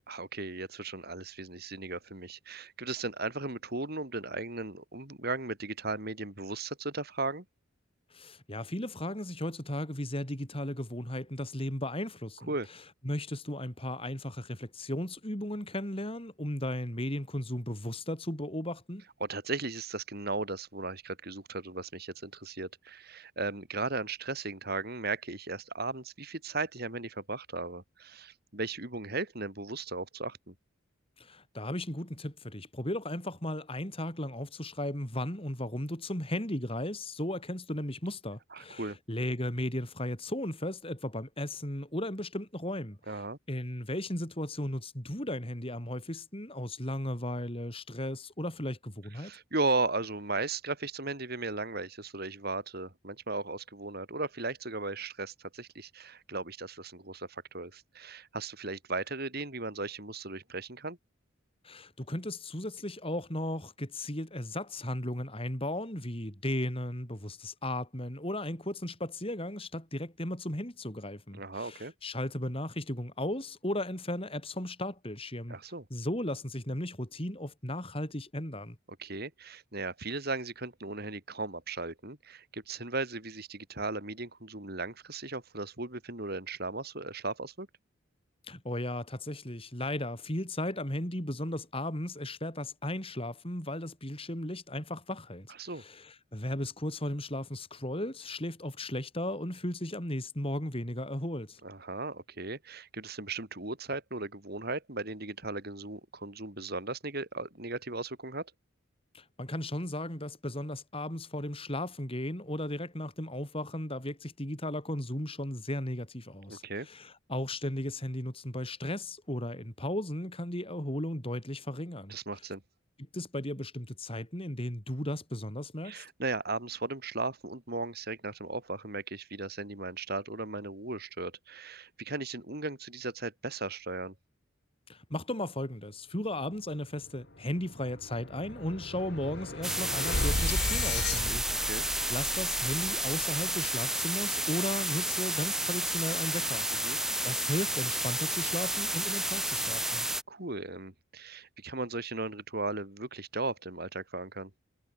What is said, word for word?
Ah, okay, jetzt wird schon alles wesentlich sinniger für mich. Gibt es denn einfache Methoden, um den eigenen Umgang mit digitalen Medien bewusster zu hinterfragen? Ja, viele fragen sich heutzutage, wie sehr digitale Gewohnheiten das Leben beeinflussen. Cool. Möchtest du ein paar einfache Reflexionsübungen kennenlernen, um deinen Medienkonsum bewusster zu beobachten? Oh, tatsächlich ist das genau das, wonach ich gerade gesucht hatte und was mich jetzt interessiert. Ähm, grade an stressigen Tagen merke ich erst abends, wie viel Zeit ich am Handy verbracht habe. Welche Übungen helfen denn, bewusst darauf zu achten? Da habe ich einen guten Tipp für dich. Probier doch einfach mal einen Tag lang aufzuschreiben, wann und warum du zum Handy greifst. So erkennst du nämlich Muster. Ach cool. Lege medienfreie Zonen fest, etwa beim Essen oder in bestimmten Räumen. Ja. In welchen Situationen nutzt du dein Handy am häufigsten? Aus Langeweile, Stress oder vielleicht Gewohnheit? Ja, also meist greife ich zum Handy, wenn mir langweilig ist oder ich warte. Manchmal auch aus Gewohnheit oder vielleicht sogar bei Stress. Tatsächlich glaube ich, dass das ein großer Faktor ist. Hast du vielleicht weitere Ideen, wie man solche Muster durchbrechen kann? Du könntest zusätzlich auch noch gezielt Ersatzhandlungen einbauen, wie Dehnen, bewusstes Atmen oder einen kurzen Spaziergang, statt direkt immer zum Handy zu greifen. Aha, okay. Schalte Benachrichtigungen aus oder entferne Apps vom Startbildschirm. Ach so, So lassen sich nämlich Routinen oft nachhaltig ändern. okay. Na ja, viele sagen, sie könnten ohne Handy kaum abschalten. Gibt es Hinweise, wie sich digitaler Medienkonsum langfristig auf das Wohlbefinden oder den Schlaf aus äh, Schlaf auswirkt? Oh ja, tatsächlich. Leider. Viel Zeit am Handy, besonders abends, erschwert das Einschlafen, weil das Bildschirmlicht einfach wach hält. Ach so. Wer bis kurz vor dem Schlafen scrollt, schläft oft schlechter und fühlt sich am nächsten Morgen weniger erholt. Aha, okay. Gibt es denn bestimmte Uhrzeiten oder Gewohnheiten, bei denen digitaler Gensu Konsum besonders nege äh, negative Auswirkungen hat? Man kann schon sagen, dass besonders abends vor dem Schlafengehen oder direkt nach dem Aufwachen, da wirkt sich digitaler Konsum schon sehr negativ aus. Okay. Auch ständiges Handynutzen bei Stress oder in Pausen kann die Erholung deutlich verringern. Das macht Sinn. Gibt es bei dir bestimmte Zeiten, in denen du das besonders merkst? Na ja, abends vor dem Schlafen und morgens direkt nach dem Aufwachen merke ich, wie das Handy meinen Start oder meine Ruhe stört. Wie kann ich den Umgang zu dieser Zeit besser steuern? Mach doch mal Folgendes. Führe abends eine feste handyfreie Zeit ein und schaue morgens erst nach einer kurzen Routine aufs Handy. Okay. Lass das Handy außerhalb des Schlafzimmers oder nutze ganz traditionell einen Wecker. Mhm. Das hilft, entspannter zu schlafen und in den Tag zu starten. Cool. Ähm, wie kann man solche neuen Rituale wirklich dauerhaft im Alltag verankern?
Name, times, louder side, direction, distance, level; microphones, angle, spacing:
voice 1, 0.1-7.5 12.5-12.7 19.2-30.5 38.5-39.0 43.1-43.4 49.2-61.0 71.3-71.9 75.5-75.8 79.0-87.7 95.6-95.8 101.6-108.5 116.5-116.9 122.1-122.6 125.8-134.1 141.6-141.8 146.8-147.0 149.9-154.5, right 3 dB, 50° right, 5.2 m, -36 dB
voice 2, 8.1-12.5 13.0-19.0 31.2-43.2 43.5-49.3 61.6-75.6 75.9-78.8 88.5-101.6 109.1-122.1 123.0-126.0 134.9-150.0, left 1 dB, 30° left, 6.6 m, -36 dB
sound 1, 137.0-137.1 137.4-143.7, left 2 dB, 55° left, 5.3 m, -35 dB
sound 2, 139.6-150.2, right 1 dB, ahead, 0.4 m, -31 dB
head